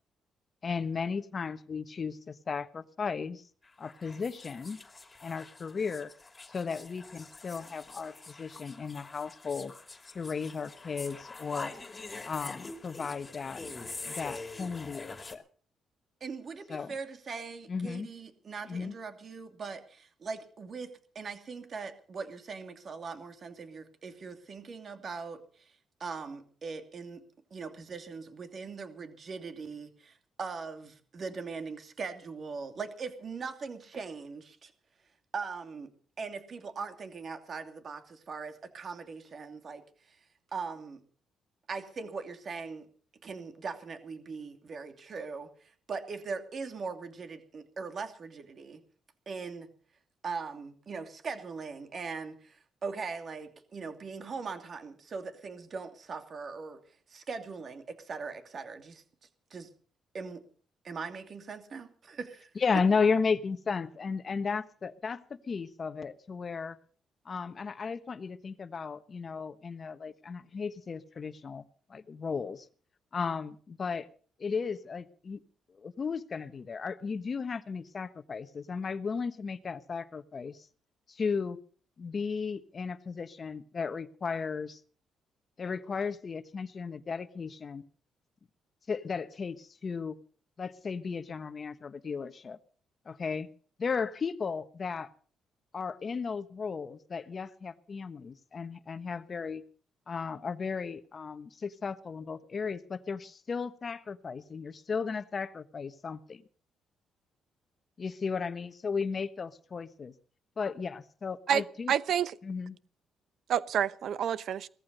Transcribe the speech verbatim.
And many times we choose to sacrifice a position in our career so that we can still have our position in the household to raise our kids or um, provide that that home leadership. And would it be so, fair to say, mm-hmm. Katie, not to mm-hmm. interrupt you, but like with, and I think that what you're saying makes a lot more sense if you're if you're thinking about um, it in, you know, positions within the rigidity of the demanding schedule. Like if nothing changed, um, and if people aren't thinking outside of the box as far as accommodations, like um, I think what you're saying can definitely be very true. But if there is more rigidity or less rigidity in, um, you know, scheduling and, okay, like, you know, being home on time so that things don't suffer, or scheduling, et cetera, et cetera. Just, just, am, am I making sense now? Yeah, no, you're making sense. And, and that's the, that's the piece of it to where, um, and I, I just want you to think about, you know, in the, like, and I hate to say this, traditional, like, roles, um, but it is like, you, who's going to be there? Are, you do have to make sacrifices. Am I willing to make that sacrifice to be in a position that requires, that requires the attention and the dedication to, that it takes to, let's say, be a general manager of a dealership? Okay. There are people that are in those roles that, yes, have families and, and have very, Uh, are very um, successful in both areas, but they're still sacrificing. You're still going to sacrifice something. You see what I mean? So we make those choices. But yes, so I, I do. I think. Mm-hmm. Oh, sorry. I'll let you finish.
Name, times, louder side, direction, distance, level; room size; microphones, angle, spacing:
voice 1, 0.6-3.4 3.8-4.8 5.2-6.1 6.4-9.7 10.1-11.7 12.2-13.6 14.0-15.4 16.7-16.9 17.7-18.1 18.7-18.9 62.6-66.8 67.2-71.6 71.9-72.7 73.1-74.1 74.4-75.4 75.7-80.7 81.1-81.6 82.0-84.8 85.6-87.8 88.9-90.2 90.6-92.6 93.0-93.5 93.8-95.1 95.7-99.6 100.1-106.4 108.0-110.1 110.6-111.9 112.4-112.8, left 5 dB, 40° left, 1.2 m, -35 dB
sound 1, 3.6-15.4, left 3 dB, 25° left, 2.7 m, -45 dB
voice 2, 16.2-27.2 27.5-34.7 35.3-35.9 36.2-40.2 40.5-41.0 41.7-42.9 43.2-48.8 49.3-49.7 50.2-56.8 57.1-59.0 59.5-59.7 60.1-60.4 60.8-62.5, right 4 dB, 45° right, 2.7 m, -40 dB
voice 3, 111.5-112.3 113.5-114.7, right 9 dB, 70° right, 0.8 m, -29 dB
18.0 x 14.5 x 5.4 m
cardioid pair, 90°, 0 cm